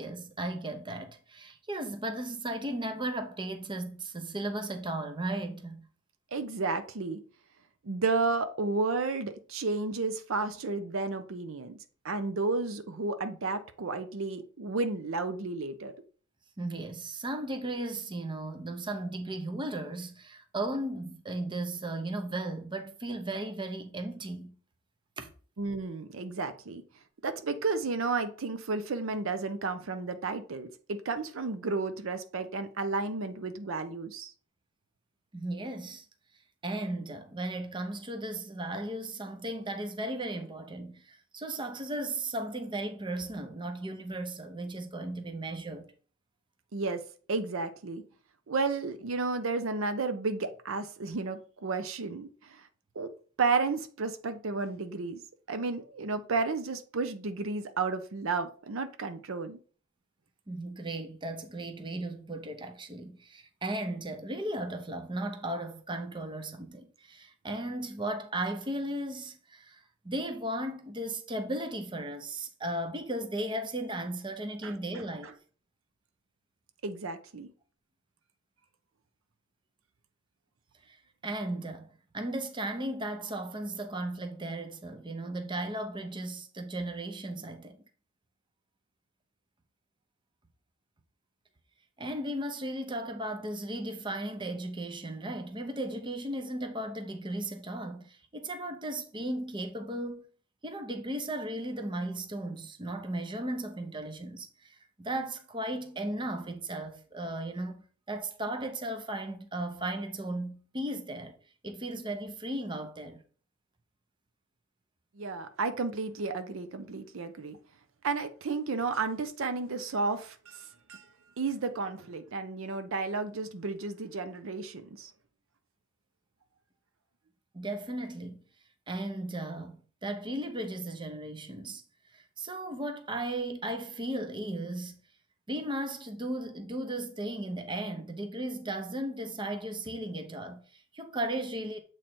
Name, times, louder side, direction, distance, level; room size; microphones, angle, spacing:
voice 1, 0.0-5.9 16.6-24.5 25.2-25.3 35.3-36.0 36.6-45.9 60.5-75.3 80.9-81.0 81.2-87.8 92.0-100.2 100.6-111.4 111.6-113.2 127.5-128.4 128.9-131.8 132.1-135.0 135.5-141.8, right 1 dB, 25° right, 0.7 m, -36 dB
voice 2, 6.3-7.2 7.8-11.8 12.0-15.9 25.6-26.8 27.2-34.3 46.7-47.0 47.3-48.0 48.5-52.6 53.0-53.1 53.4-55.2 55.5-59.6 74.6-75.0 76.8-77.5 115.2-117.6 118.0-121.0 121.4-125.1, right 3 dB, 70° right, 0.6 m, -32 dB
7.6 x 3.2 x 4.3 m
head